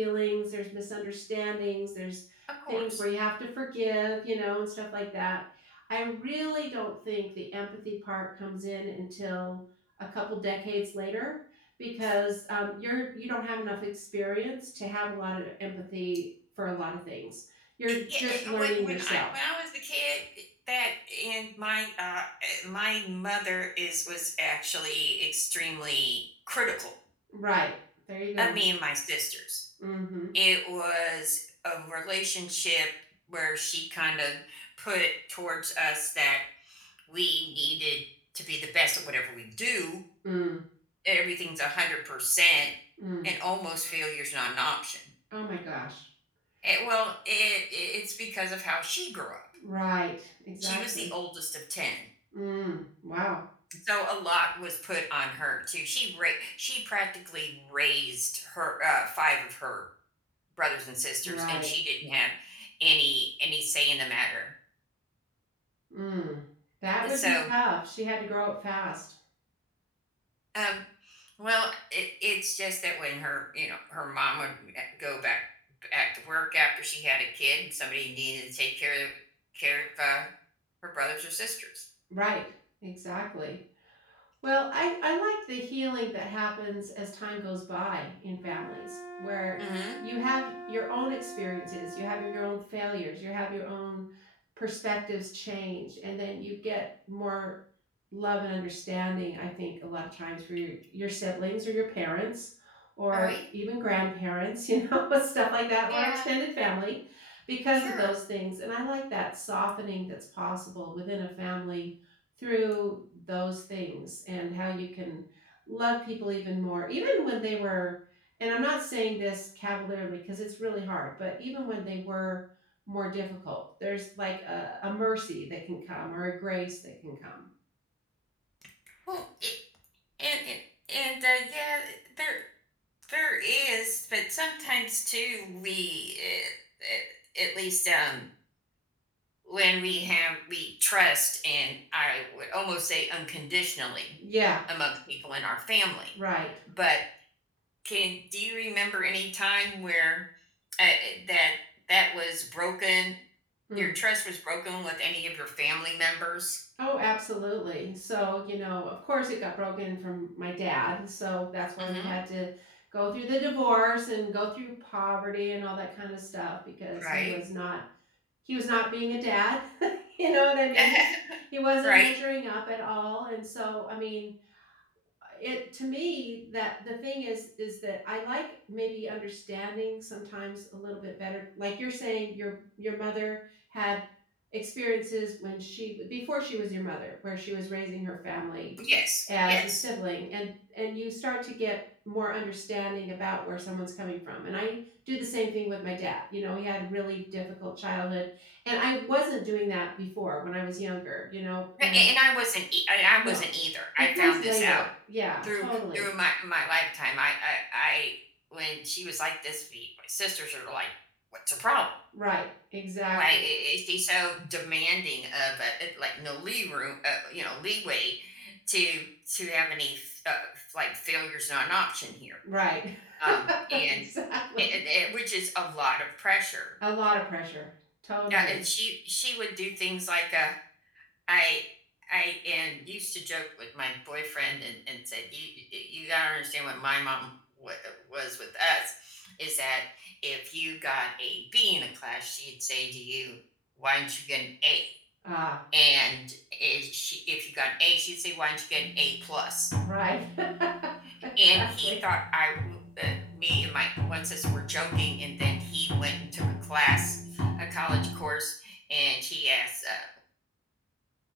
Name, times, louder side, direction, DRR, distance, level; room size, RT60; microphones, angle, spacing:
voice 1, 0.0-2.2 2.7-9.6 10.1-11.3 11.8-16.3 16.6-17.4 17.8-19.3 27.3-27.7 28.1-28.6 29.8-30.3 40.2-40.6 43.0-43.3 45.3-46.1 49.6-51.1 52.3-53.4 61.2-61.7 65.9-66.4 66.8-69.0 82.1-82.4 82.8-83.6 84.4-88.8 89.2-89.6 90.0-94.0 94.6-97.5 98.1-111.9 112.4-117.9 118.4-122.4 122.9-127.3 144.2-144.6 146.2-146.5 153.7-153.9 156.8-167.8 168.5-171.0 171.5-174.3 175.2-183.4 183.7-184.0 184.5-188.7 189.3-189.6 189.8-191.8 192.1-194.8 195.1-202.0 203.2-203.4 204.2-204.8 205.1-206.1 212.2-213.4 222.4-224.6 226.8-227.7 228.0-228.6 245.2-245.6 249.8-250.9 251.2-251.9, right 1 dB, 50° right, -3 dB, 0.7 m, -32 dB
voice 2, 17.9-26.9 28.4-29.6 30.3-31.4 31.6-32.9 33.3-36.4 36.7-38.0 38.3-40.0 41.0-42.7 43.2-45.0 46.6-49.4 50.6-52.0 53.9-59.8 60.6-64.5 67.2-67.5 70.5-70.8 71.1-75.4 75.9-79.1 79.5-80.3 80.8-81.8 89.6-90.0 103.1-103.4 105.9-106.3 107.8-108.1 129.1-129.6 130.2-130.6 130.9-132.4 133.1-136.5 136.8-137.0 137.3-138.2 139.5-144.2 144.7-146.1 146.8-147.0 147.8-150.2 150.8-151.5 151.9-153.1 153.8-156.6 161.8-162.1 167.0-167.3 170.7-171.4 171.8-172.1 188.8-189.8 201.8-204.8 205.5-208.1 208.5-210.9 211.5-212.0 213.1-220.5 220.7-222.4 223.2-223.4 223.7-224.0 224.6-226.7 228.3-230.6 231.3-231.6 232.1-237.3 237.6-243.4 243.8-244.9 245.7-249.7 251.4-256.4 256.7-260.2, equal, ahead, -2 dB, 0.5 m, -29 dB
sound 1, 88.4-92.5, right 2 dB, 45° left, 0.8 m, -42 dB
sound 2, 248.8-249.0 249.7-250.6 251.5-258.2, equal, 75° left, 1.0 m, -33 dB
3.4 x 2.3 x 2.3 m, 0.44 s
head